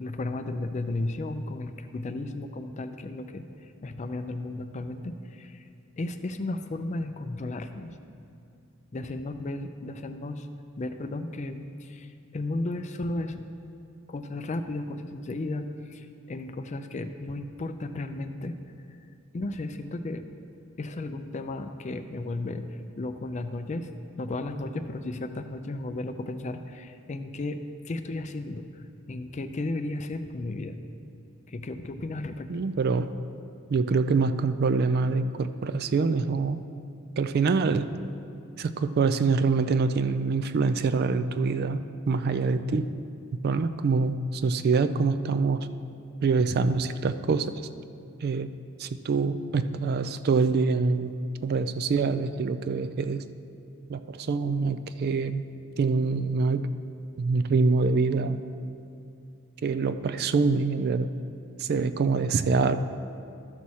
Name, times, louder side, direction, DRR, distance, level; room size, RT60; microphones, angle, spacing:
voice 1, 0.0-3.4 3.8-5.6 6.0-7.9 8.9-10.5 10.8-13.4 14.1-18.5 19.3-20.2 20.8-22.7 23.0-23.9 24.2-30.8 31.5-32.6 61.6-61.8, left 2 dB, 35° left, 9 dB, 0.4 m, -34 dB
voice 2, 32.5-33.1 33.7-36.6 37.2-37.9 38.6-42.9 43.4-45.7 46.2-47.5 48.2-48.5 48.8-51.1 51.4-53.2 53.9-55.4 55.8-56.7 57.2-58.4 59.6-61.1 61.6-62.8, right 4 dB, 50° right, 12 dB, 0.3 m, -25 dB
12.5 x 6.3 x 4.2 m, 2.5 s
head